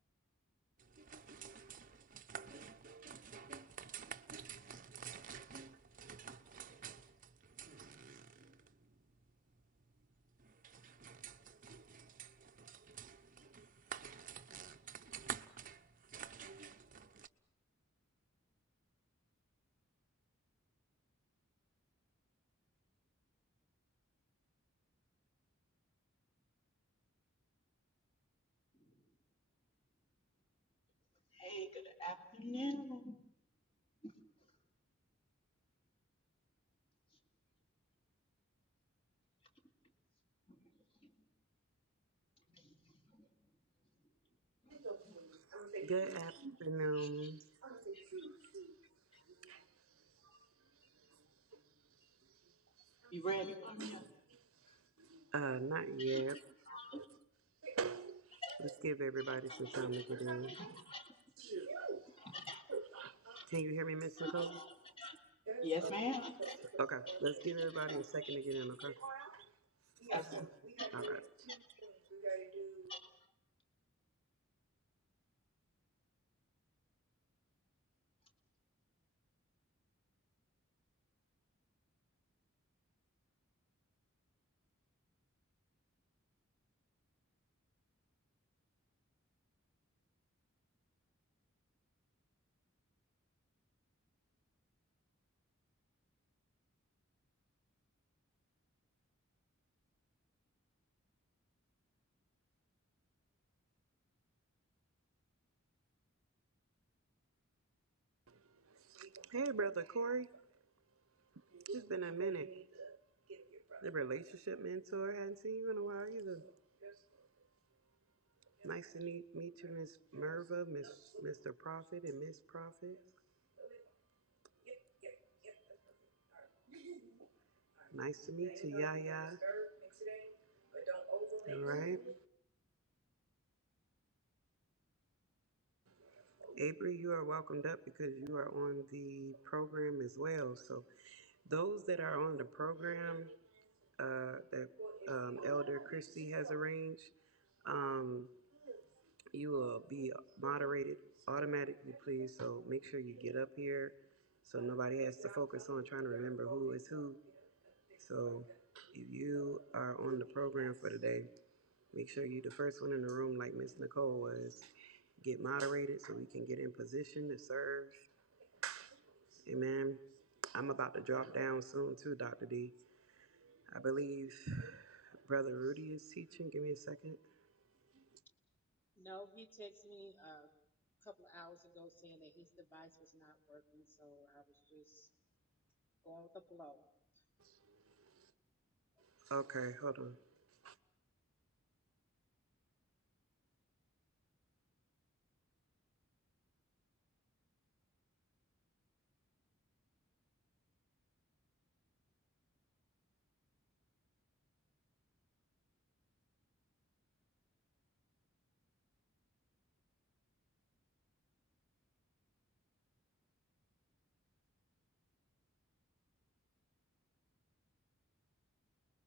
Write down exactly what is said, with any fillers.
Hey, good afternoon. Good afternoon. You ready, Marsha? Uh, not yet. Let's give everybody some time to get in. Can you hear me, Miss Nicole? Yes, ma'am. Okay, let's give everybody a second to get in, okay? Yes, sir. All right. Hey, brother Corey. It's been a minute. The relationship mentor. Hadn't seen you in a while either. Nice to meet, meet you, Miss Merva, Miss Mister Prophet, and Miss Prophet. Nice to meet you, Yaya. All right. Avery, you are welcomed up because you are on the program as well. So those that are on the program uh, that um, Elder Christie has arranged, um, you will be moderated automatically, please. So make sure you get up here so nobody has to focus on trying to remember who is who. So if you are on the program for today, make sure you're the first one in the room like Miss Nicole was. Get moderated so we can get in position to serve. Amen. I'm about to drop down soon too, Doctor D. I believe Brother Rudy is teaching. Give me a second. No, he texted me a couple of hours ago saying that his device was not working, so I was just going with the flow. Okay, hold on.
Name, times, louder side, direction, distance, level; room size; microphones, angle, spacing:
sound 1, 0.8-17.3, right 7 dB, 40° right, 0.9 m, -51 dB
voice 1, 31.3-33.2 34.0-34.1 40.5-40.7 41.0-41.1 42.5-43.3 44.6-45.1 46.9-47.3 47.9-48.0 49.1-49.6 50.3-50.4 53.1-54.1 54.7-54.8 56.0-56.4 56.7-57.0 58.4-58.6 59.2-60.0 60.5-61.2 62.2-62.6 63.3-63.5 64.2-65.2 65.6-66.6 67.1-67.2 67.6-68.9 70.1-70.4 70.8-71.1 72.9-73.0, equal, 25° left, 3.3 m, -45 dB
voice 2, 44.7-48.8 49.4-49.6 51.5-51.6 53.0-53.1 53.8-54.1 55.0-56.4 56.9-57.0 57.6-60.8 61.4-62.1 62.7-64.6 65.5-65.9 66.4-69.5 70.0-72.9 108.3-108.4 108.7-110.4 111.5-113.0 113.3-116.5 116.8-117.0 118.6-123.0 123.6-123.8 124.6-125.2 125.4-125.6 126.3-127.3 127.8-130.4 130.7-132.2 136.0-143.7 144.0-147.1 147.6-151.0 151.3-153.9 154.5-161.3 161.9-168.1 168.4-170.0 170.4-172.7 173.2-177.2 177.9-178.0 187.6-188.3 189.3-190.2 190.6-190.7, right 4 dB, 75° right, 0.9 m, -41 dB
voice 3, 179.0-180.5 181.0-185.1 186.0-186.9, equal, 10° left, 2.4 m, -56 dB
29.5 x 21.0 x 7.3 m
head